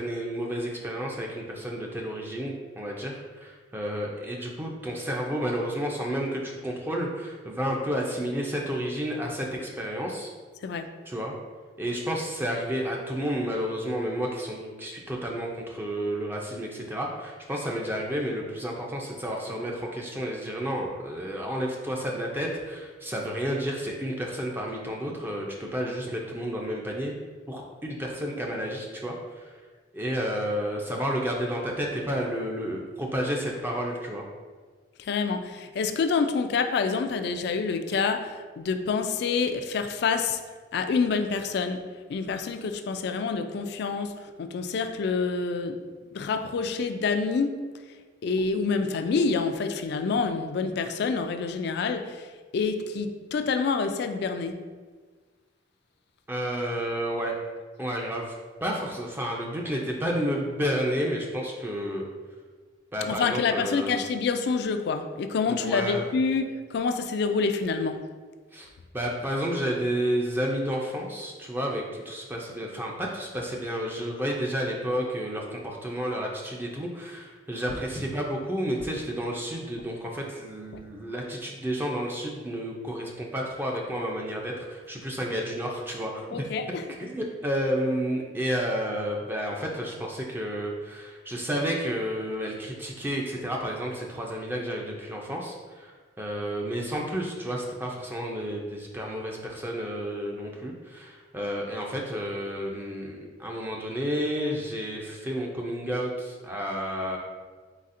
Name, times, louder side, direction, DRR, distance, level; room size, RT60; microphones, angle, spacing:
voice 1, 0.0-10.3 11.1-11.3 11.8-27.2 27.5-29.5 29.9-34.2 56.3-57.4 57.8-58.3 58.6-62.0 62.9-64.0 65.5-66.0 68.5-68.7 68.9-86.5 87.0-107.2, equal, 10° right, -1 dB, 0.4 m, -31 dB
voice 2, 35.0-40.4 40.7-41.8 42.1-45.8 46.1-47.6 48.2-52.3 52.5-54.6 63.0-68.0 86.3-86.8, left 5 dB, 60° left, 7 dB, 0.3 m, -27 dB
4.0 x 4.0 x 2.5 m, 1.4 s
head